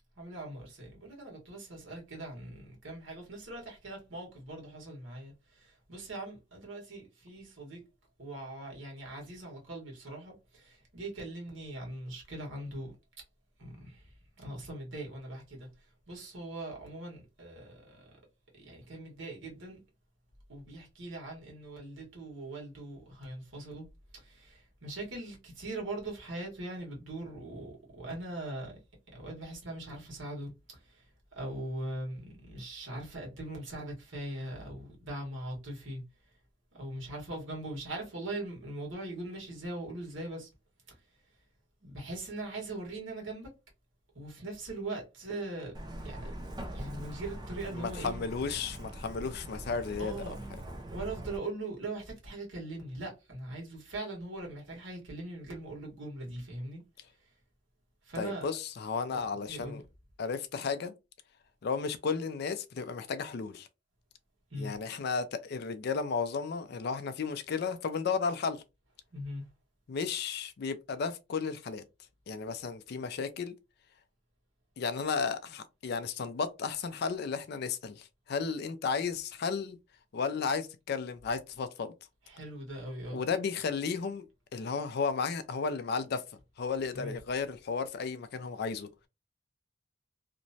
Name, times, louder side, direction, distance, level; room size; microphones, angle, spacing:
voice 1, 0.1-7.9 8.2-12.9 13.6-18.1 18.5-19.8 20.5-23.9 24.1-28.8 29.1-31.1 31.3-36.0 36.7-40.5 40.9-41.0 41.8-43.5 44.1-45.7 46.0-46.2 46.7-48.2 50.0-50.4 50.9-56.8 57.2-57.3 58.0-58.5 59.5-59.8 64.5-64.7 69.1-69.4 82.2-83.2 86.9-87.1, right 2 dB, 70° right, 1.3 m, -41 dB
Truck, 45.7-51.4, right 1 dB, 20° right, 0.4 m, -42 dB
voice 2, 47.7-50.3 58.2-59.8 60.2-60.9 61.6-63.7 64.6-68.6 69.9-71.8 72.3-73.5 74.8-79.8 80.1-81.9 83.1-84.3 84.5-86.2 86.6-88.9, left 5 dB, 55° left, 0.4 m, -33 dB
2.9 x 2.1 x 2.6 m
head